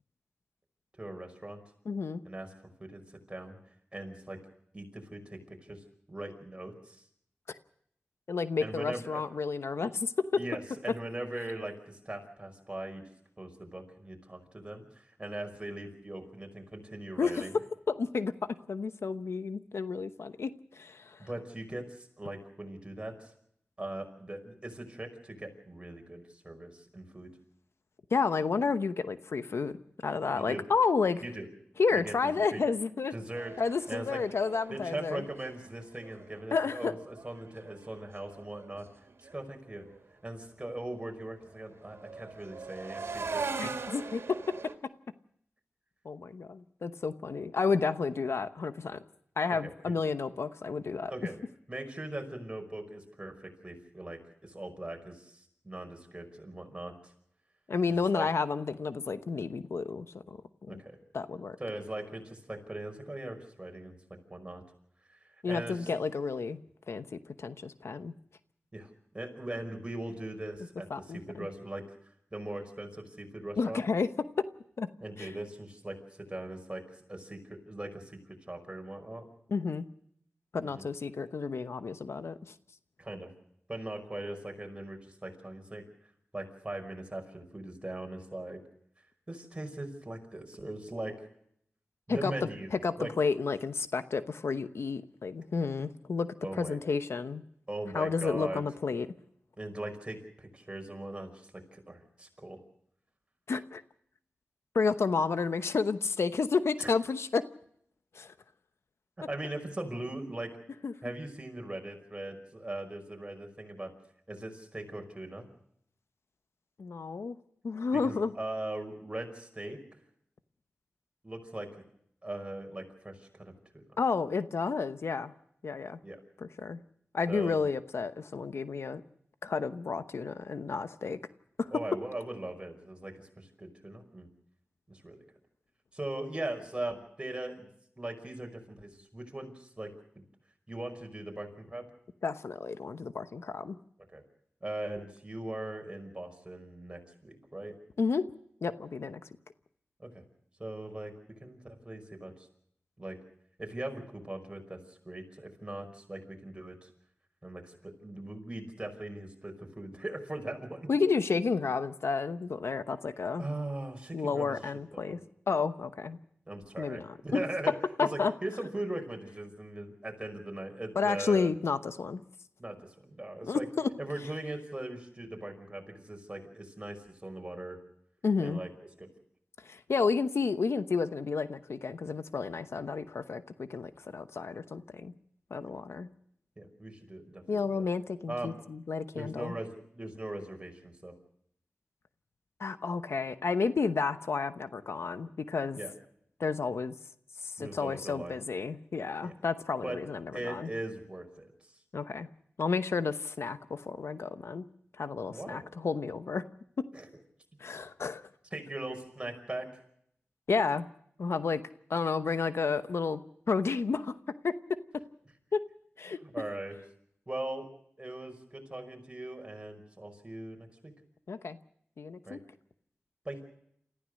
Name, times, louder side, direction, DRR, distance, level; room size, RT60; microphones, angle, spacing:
voice 1, 1.0-1.6 2.2-2.5 2.8-3.0 3.3-3.6 3.9-4.4 4.7-7.0 8.6-9.3 10.4-13.0 13.4-17.5 21.2-23.3 23.8-27.3 30.3-30.6 31.2-31.5 31.9-32.6 33.1-33.5 33.9-34.2 34.7-38.9 39.2-39.9 40.2-44.0 49.6-50.0 51.1-51.4 51.7-57.1 57.9-58.3 60.7-61.0 61.6-64.0 64.3-64.6 65.1-65.2 65.5-66.0 68.7-68.9 69.1-71.8 72.3-73.8 75.0-78.2 78.5-79.2 80.7-80.8 83.0-83.3 83.7-85.8 86.3-88.6 89.3-91.3 92.1-92.7 93.0-93.1 96.4-96.8 97.7-98.6 99.6-102.6 106.8-106.9 109.3-110.5 111.0-113.9 114.3-115.5 117.9-119.8 121.2-121.7 122.2-124.0 126.0-126.2 127.3-127.6 131.7-134.3 134.9-135.2 135.9-137.7 138.0-139.9 140.7-141.8 144.1-144.2 144.6-147.7 150.0-150.2 150.6-151.1 151.4-151.6 151.9-152.5 153.0-153.2 153.6-156.9 157.4-160.9 163.4-164.6 165.0-165.2 166.5-167.7 168.0-171.5 172.6-173.7 174.0-177.8 178.4-178.7 179.0-179.1 186.6-187.9 188.3-188.6 189.1-191.1 195.8-195.9 197.6-198.3 199.2-199.3 199.8-200.0 200.3-201.8 205.3-205.6 206.9-207.1 208.5-209.7 216.2-216.8 217.3-217.7 218.0-220.9 222.2-222.4 223.3-223.4, right 1 dB, 25° right, 4 dB, 5.4 m, -40 dB
voice 2, 1.9-2.2 8.3-10.1 17.2-17.5 17.9-18.3 18.7-21.2 28.1-29.7 30.0-31.2 31.8-33.1 33.6-35.2 36.5-36.9 43.6-44.2 46.0-49.0 49.4-51.1 57.7-60.1 60.7-60.8 61.1-61.6 65.4-66.6 66.9-67.1 67.4-68.1 70.9-71.5 73.6-74.1 74.8-74.9 75.2-75.3 79.5-79.9 80.5-82.5 92.1-96.3 96.6-97.4 97.9-99.1 103.5-103.8 104.7-107.4 108.1-108.3 110.8-110.9 116.8-117.4 117.6-118.3 124.0-125.3 125.6-126.0 126.4-126.8 127.1-129.0 129.4-131.2 131.6-131.7 142.2-143.8 148.0-148.2 148.6-149.2 160.9-163.5 164.1-165.2 165.5-166.2 166.8-167.4 168.0-168.3 171.0-172.2 173.4-173.9 178.2-178.6 179.6-185.1 185.5-186.1 187.5-189.5 192.6-195.8 196.4-196.9 197.4-200.7 201.9-202.3 202.6-204.6 205.0-206.4 207.6-208.2 210.5-210.9 211.2-211.6 211.9-213.2 213.5-214.1 214.4-214.5 215.5-215.6 216.0-216.2 221.3-221.6 222.0-222.4, left 5 dB, 85° left, 12 dB, 0.9 m, -31 dB
sound 1, 33.4-36.5 36.9-38.8 39.1-39.4 39.7-40.0 41.5-44.7, right 4 dB, 80° right, 2.4 m, -41 dB
28.5 x 15.0 x 6.4 m, 0.70 s
wide cardioid pair, 75°, 4 cm